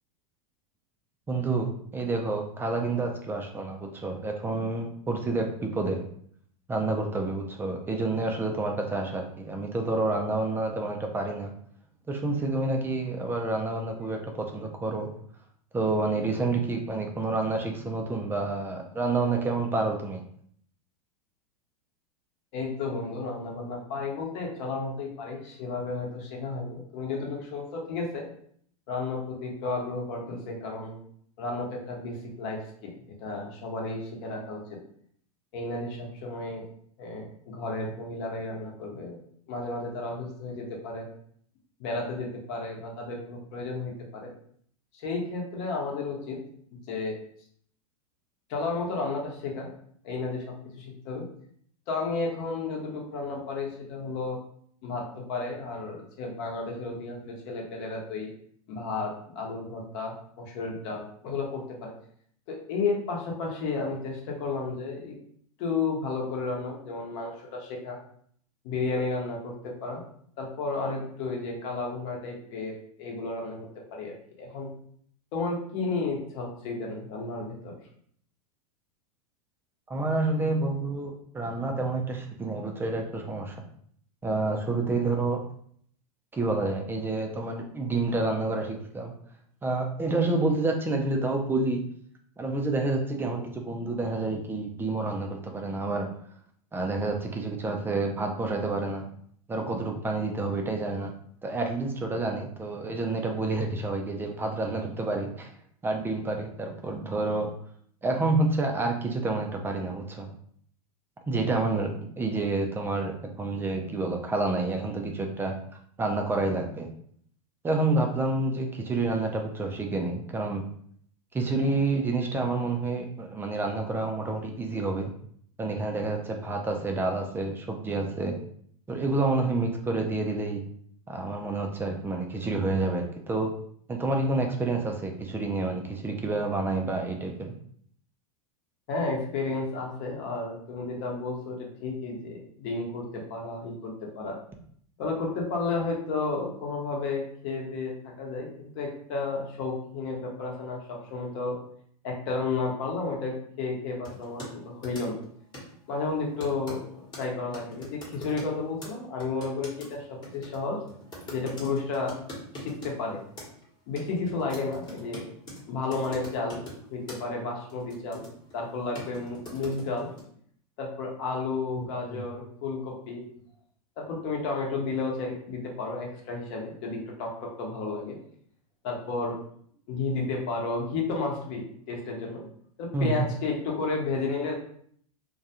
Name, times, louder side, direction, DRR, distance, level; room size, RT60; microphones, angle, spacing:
voice 1, 1.3-6.0 6.7-11.5 12.1-15.1 15.7-20.2 79.9-83.6 84.2-85.4 86.3-89.1 89.6-91.8 92.4-96.1 96.7-99.1 99.5-101.1 101.4-105.5 105.8-107.5 108.0-110.3 111.3-115.5 116.0-116.9 117.6-120.6 121.3-125.1 125.6-128.4 128.9-130.6 131.1-133.5 133.9-137.5 171.8-172.3 182.9-183.3, right 3 dB, 10° right, 3 dB, 0.4 m, -29 dB
voice 2, 22.5-28.2 28.9-31.0 31.4-34.8 35.5-36.6 37.0-39.2 39.5-41.1 41.8-44.3 45.0-46.4 46.9-47.2 48.5-49.7 50.0-51.2 51.9-54.4 54.8-58.3 58.7-61.9 62.5-65.1 65.6-68.0 68.6-70.0 70.4-72.7 73.0-73.7 73.9-74.7 75.3-77.8 138.9-144.4 145.0-151.6 152.0-155.1 155.9-160.8 161.3-162.2 162.6-163.2 163.9-165.2 165.7-166.6 166.9-168.2 168.5-170.1 170.8-173.2 174.0-178.2 178.8-179.4 179.9-182.5 182.8-184.5, left 3 dB, 50° left, 0 dB, 0.9 m, -32 dB
sound 1, 154.0-154.5 154.8-155.3 155.5-155.7 156.4-156.8 157.1-157.3 157.5-158.5 158.8-158.9 159.2-162.9 163.4-163.6 164.0-165.6 165.9-166.8 167.1-167.2 167.7-168.5 168.9-170.2, left 1 dB, 25° left, 1.0 m, -42 dB
2.3 x 2.2 x 2.8 m, 0.62 s
hypercardioid pair, 95°, 19 cm